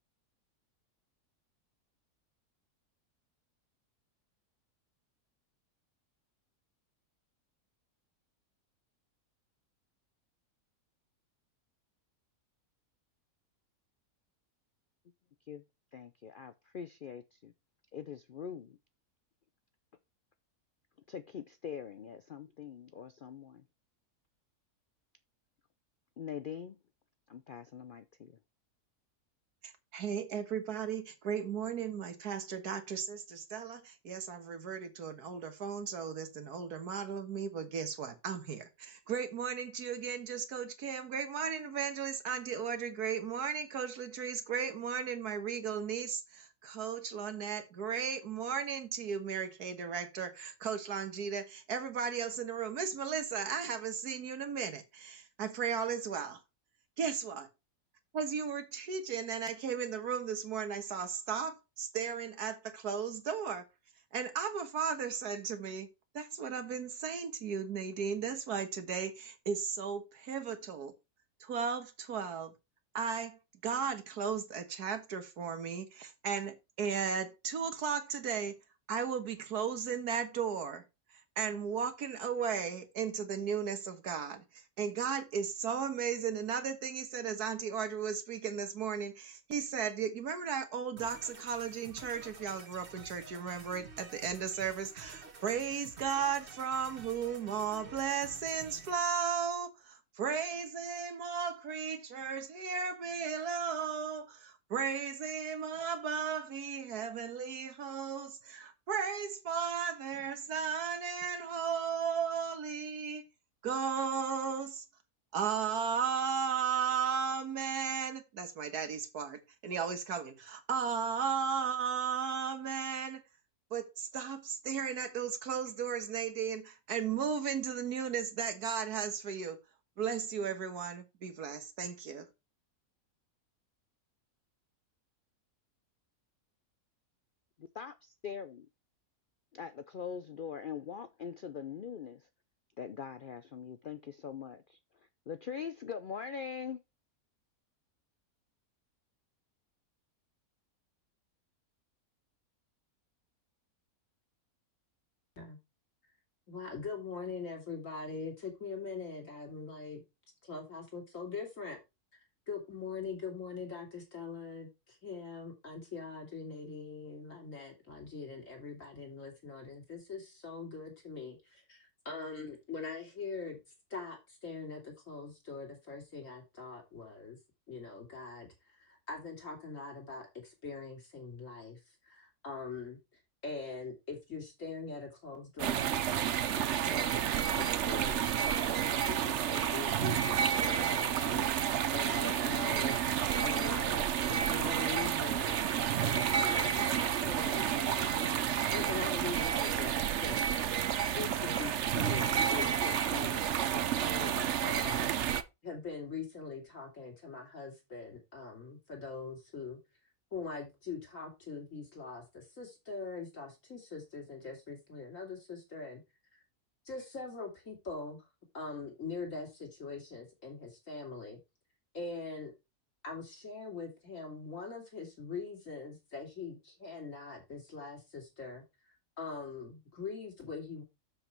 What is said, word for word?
Thank you. Thank you. I appreciate you. It is rude to keep staring at something or someone. Nadine, I'm passing the mic to you. Hey, everybody. Great morning, my pastor, Doctor Sister Stella. Yes, I've reverted to an older phone, so that's an older model of me, but guess what? I'm here. Great morning to you again, Just Coach Kim. Great morning, Evangelist Auntie Audrey. Great morning, Coach Latrice. Great morning, my regal niece, Coach Lonette. Great morning to you, Mary Kay Director, Coach Longita, everybody else in the room. Miss Melissa, I haven't seen you in a minute. I pray all is well. Guess what? As you were teaching, and I came in the room this morning, I saw stop staring at the closed door. And Abba Father said to me, that's what I've been saying to you, Nadine. That's why today is so pivotal. twelve twelve. I, God closed a chapter for me. And at two o'clock today, I will be closing that door and walking away into the newness of God. And God is so amazing. Another thing he said as Auntie Audrey was speaking this morning, he said, you remember that old doxicology in church? If y'all grew up in church, you remember it at the end of service. Praise God from whom all blessings flow. Praise him, all creatures here below. Praise him above the heavenly hosts. Praise Father, Son, and Holy Ghost. Amen. That's my daddy's part. And he always calls me, Amen. But stop staring at those closed doors, Nadine, and move into the newness that God has for you. Bless you, everyone. Be blessed. Thank you. Stop staring at the closed door and walk into the newness that God has from you. Thank you so much. Latrice, good morning. Wow, good morning, everybody. It took me a minute. I'm like, Clubhouse looks so different. Good morning, good morning, Doctor Stella, Kim, Auntie Audrey, Nadine, Lynette, Longita, and everybody in the listening audience. This is so good to me. Um, when I hear stop staring at the closed door, the first thing I thought was, you know, God, I've been talking a lot about experiencing life. Um, and if you're staring at a closed door, have been recently talking to my husband. Um, for those who whom I do talk to, he's lost a sister, he's lost two sisters, and just recently another sister, and just several people um, near death situations in his family. And I was sharing with him one of his reasons that he cannot, this last sister, um, grieve the way he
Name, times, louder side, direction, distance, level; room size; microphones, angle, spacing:
voice 1, 15.9-17.5 17.9-18.8 21.1-23.6 26.2-26.8 27.3-28.4 137.6-138.7 139.5-142.3 142.8-144.8 145.3-146.8, left 7 dB, 90° left, 0.4 m, -43 dB
voice 2, 29.6-56.4 57.0-57.5 58.1-63.6 64.1-65.9 66.1-70.9 71.4-72.5 72.9-78.6 78.9-80.8 81.4-84.4 84.8-113.2 113.6-114.8 115.3-123.2 123.7-129.6 130.0-132.3, right 7 dB, 85° right, 1.9 m, -35 dB
sound 1, 91.0-99.0, right 4 dB, 40° right, 1.3 m, -51 dB
voice 3, 156.5-160.0 160.4-161.8 162.5-173.6 173.9-177.4 177.7-187.1 187.6-191.5 191.9-193.0 193.3-195.6 196.0-196.9 197.2-198.4 198.7-200.7 201.2-203.4 203.7-205.1 205.6-209.8 210.3-216.0 216.3-216.4 216.9-218.3 218.5-221.4 221.9-222.5 223.0-230.8, left 4 dB, 55° left, 3.3 m, -42 dB
sound 2, 185.6-205.4, right 9 dB, 60° right, 0.8 m, -30 dB
7.4 x 6.6 x 4.4 m
omnidirectional pair, 1.6 m